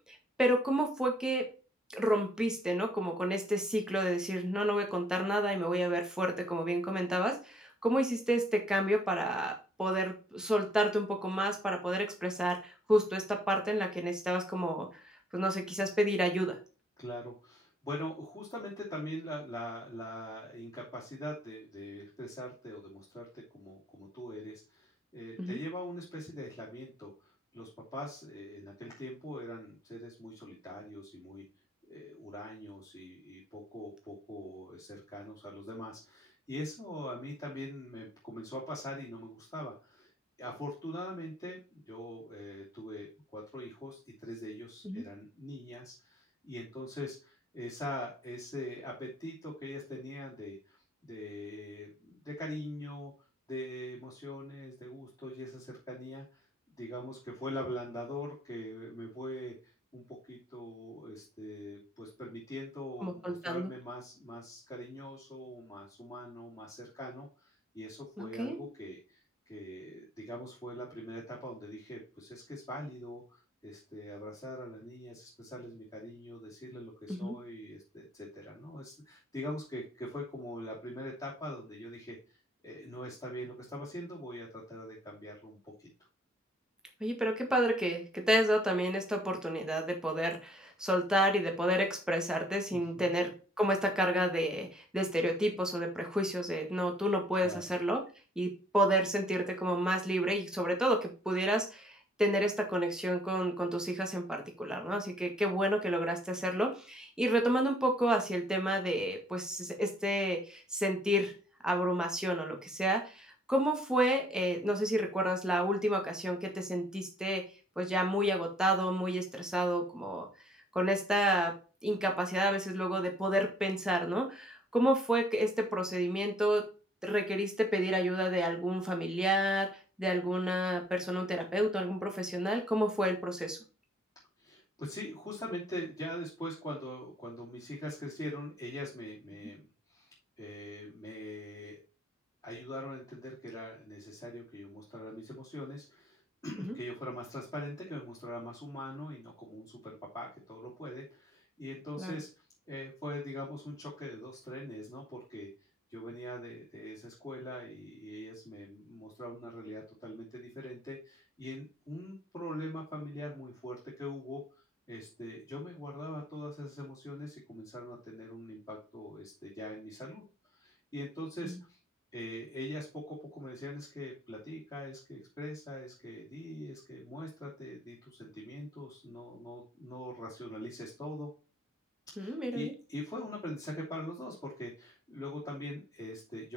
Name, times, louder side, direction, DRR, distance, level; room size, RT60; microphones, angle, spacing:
voice 1, 0.1-1.5 1.9-14.9 15.3-16.6 25.4-25.6 44.8-45.0 63.0-63.7 68.2-68.7 77.1-77.4 87.0-93.3 93.6-98.0 98.4-98.5 98.7-111.3 111.6-117.4 117.8-120.3 120.7-121.5 121.8-126.6 127.0-129.7 130.0-133.6 146.6-146.8 152.0-152.1 171.4-171.6 182.2-182.7, equal, 5° right, 2 dB, 1.9 m, -30 dB
voice 2, 17.0-31.4 31.9-40.1 40.4-43.1 43.3-50.8 51.1-53.1 53.5-56.5 56.8-82.4 82.6-85.9 92.7-93.1 97.4-97.6 134.4-139.6 139.9-140.1 140.4-141.8 142.4-155.5 155.9-164.4 164.9-170.2 170.5-171.8 172.1-181.3 182.1-186.5, left 1 dB, 20° left, -9 dB, 3.0 m, -43 dB
6.4 x 6.0 x 4.3 m, 0.34 s
head